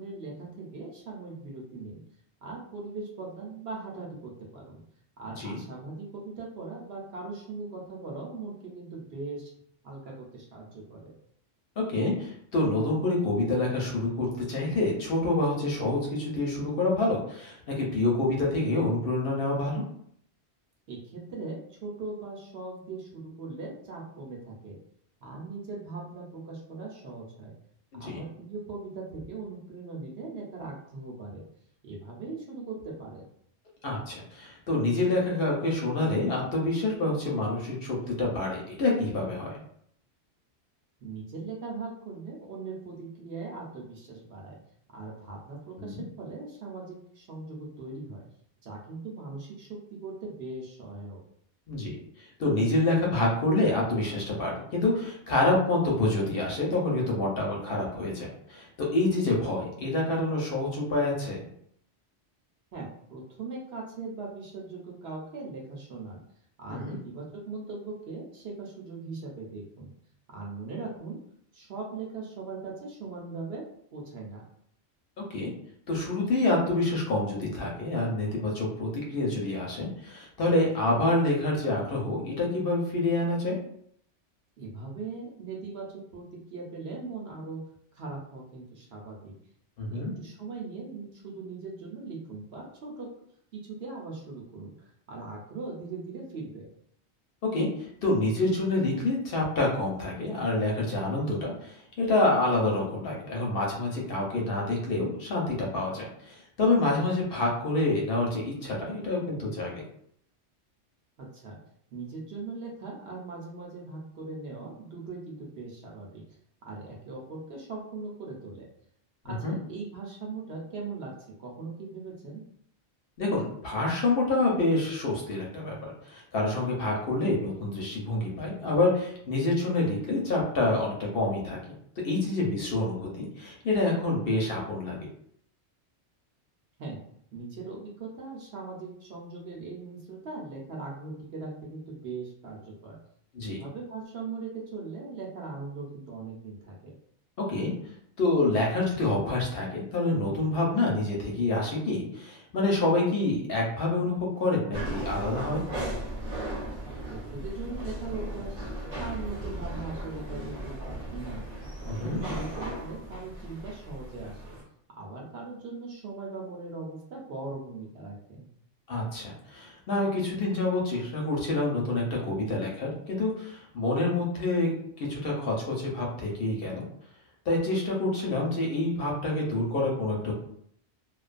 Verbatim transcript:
লেখা থেকে সাময়িক বিরতি নিন আর পরিবেশ বদলান বা হাঁটাহাঁটি করতে পারুন। আর জি। আশাবাদী কবিতা পড়া বা কারোর সঙ্গে কথা বলাও মনকে কিন্তু বেশ হালকা করতে সাহায্য করে। ওকে। তো নতুন করে কবিতা লেখা শুরু করতে চাইলে ছোট বা হচ্ছে সহজ কিছু দিয়ে শুরু করা ভালো, নাকি প্রিয় কবিতা থেকে অনুপ্রেরণা নেওয়া ভালো? এক্ষেত্রে ছোট বা শখ দিয়ে শুরু করলে চাপ কমে থাকে আর নিজের ভাবনা প্রকাশ করা সহজ হয়। জি। আবার প্রিয় কবিতা থেকে অনুপ্রেরণা নিলে লেখার আগ্রহ বাড়ে। এভাবেই শুরু করতে পারেন। আচ্ছা। তো নিজের লেখা কাউকে শোনালে আত্মবিশ্বাস বা হচ্ছে মানসিক শক্তিটা বাড়ে, এটা কিভাবে হয়? নিজের লেখা ভাগ করলে অন্যের প্রতিক্রিয়ায় আত্মবিশ্বাস বাড়ায় আর ভাবনা হুম। প্রকাশের ফলে সামাজিক সংযোগও তৈরি হয়, যা কিন্তু মানসিক শক্তি করতে বেশ সহায়ক। জি। তো নিজের লেখা ভাগ করলে আত্মবিশ্বাসটা বাড়ে। কিন্তু খারাপ মন্তব্য যদি আসে তখন কিন্তু মনটা আবার খারাপ হয়ে যায়। তো এই যে, যে ভয়, এটা কাটানোর সহজ উপায় আছে? হ্যাঁ, প্রথমে কাছের বা বিশ্বাসযোগ্য কাউকে লেখা শোনান আর হুম। নেতিবাচক মন্তব্যকে শেখার সুযোগ হিসাবে দেখুন। আর মনে রাখুন, সব লেখা সবার কাছে সমানভাবে পৌঁছায় না। ওকে। তো শুরুতেই আত্মবিশ্বাস কম যদি থাকে আর নেতিবাচক প্রতিক্রিয়া যদি আসে, তাহলে আবার লেখার যে আগ্রহ, এটা কিভাবে ফিরিয়ে আনা যায়? এভাবে নেতিবাচক প্রতিক্রিয়া পেলে মন আরো খারাপ হওয়া কিন্তু স্বাভাবিক। হুম, হুম। একটু সময় নিয়ে নি- শুধু নিজের জন্য লিখুন বা ছোট কিছু দিয়ে আবার শুরু করুন। আর আগ্রহ ধীরে ধীরে ফিরবে। ওকে। তো নিজের জন্য লিখলে চাপটা কম থাকে আর লেখার যে আনন্দটা, এটা আলাদা রকম লাগে। এখন মাঝে, মাঝে কাউকে না দেখলেও শান্তিটা পাওয়া যায়। তবে মাঝে, মাঝে ভাগ করে নেওয়ার যে ইচ্ছাটা, এটাও কিন্তু জাগে। আচ্ছা, নিজের জন্য লেখা আর মাঝে মাঝে ভাগ করে নেওয়া দুটোই কিন্তু বেশ স্বাভাবিক আর একে অপরকে সম্পূর্ণ করে তোলে। হুম, আচ্ছা, হুম। এই ভারসাম্যটা কেমন লাগছে, কখনো কি ভেবেছেন? দেখুন, ভারসাম্যটা বেশ স্বস্তির একটা ব্যাপার। কারো সঙ্গে ভাগ করলে নতুন দৃষ্টিভঙ্গি পাই, আবার নিজের জন্য লিখলে চাপটা অনেকটা কমই থাকে। তো এই যে যে মিশ্র অনুভূতি, এটা এখন বেশ আপন লাগে। হ্যাঁ, নিজের অভিজ্ঞতা আর সামাজিক সংযোগের এই মিশ্রতা লেখার আগ্রহ টিকে রাখতে কিন্তু বেশ কার্যকর। জি। এভাবে ভারসাম্য রেখে চললে লেখার আনন্দ কিন্তু অনেকদিন থাকে। ওকে। তো লেখার যদি অভ্যাস থাকে তাহলে নতুন ভাবনা নিজে থেকেই আসে কি? মানে সবাই কি একভাবে অনুভব করেন নাকি আলাদা হয়? ব্যক্তিদের জন্য লেখার অভ্যাস আর নতুন ভাবনা আসার ব্যাপারে কিন্তু তার ভিন্ন। হুম। একজন নিয়মিত লিখলে কারো চিন্তা সহজে আসে, আবার কারোর জন্য সময় বা মনের অবস্থা বড় ভূমিকা রাখে। আচ্ছা। না, আমি কিছুদিন যাবৎ চেষ্টা করছিলাম নতুন একটা কবিতা লেখার। কিন্তু মনের মধ্যে কিছুটা খচখচে ভাব থেকেই গেল। তাই চেষ্টা করছিলাম যে এই ভাবটাকে দূর করার কোনো একটা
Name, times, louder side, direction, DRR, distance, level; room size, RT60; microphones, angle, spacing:
voice 1, 0.0-2.0 2.4-4.8 5.2-9.5 9.8-11.1 20.9-24.8 25.2-27.5 28.0-31.4 31.8-33.3 41.0-44.6 44.9-48.2 48.6-51.2 62.7-66.2 66.6-69.9 70.3-71.2 71.5-73.6 73.9-74.4 84.6-87.6 87.9-89.3 89.9-93.1 93.5-96.7 111.2-111.6 111.9-116.2 116.7-118.7 119.2-121.1 121.4-122.4 136.8-137.0 137.3-143.0 143.4-146.9 157.1-158.6 159.0-161.5 161.8-164.6 165.0-168.5, right 3 dB, 70° right, -2 dB, 0.9 m, -40 dB
voice 2, 11.8-19.8 27.9-28.2 33.8-39.6 45.8-46.0 51.7-52.0 52.4-61.4 66.7-67.0 75.3-75.5 75.9-83.6 89.8-90.1 97.5-97.7 98.0-109.8 119.3-119.6 123.2-131.8 132.0-135.1 143.3-143.6 147.5-147.7 148.2-155.6 161.9-162.2 168.9-174.7 175.0-176.8 177.5-180.3, left 2 dB, 60° left, -2 dB, 0.8 m, -27 dB
sound 1, 154.7-164.6, right 1 dB, 45° right, 0.9 m, -36 dB
2.4 x 2.2 x 2.4 m, 0.66 s
omnidirectional pair, 1.2 m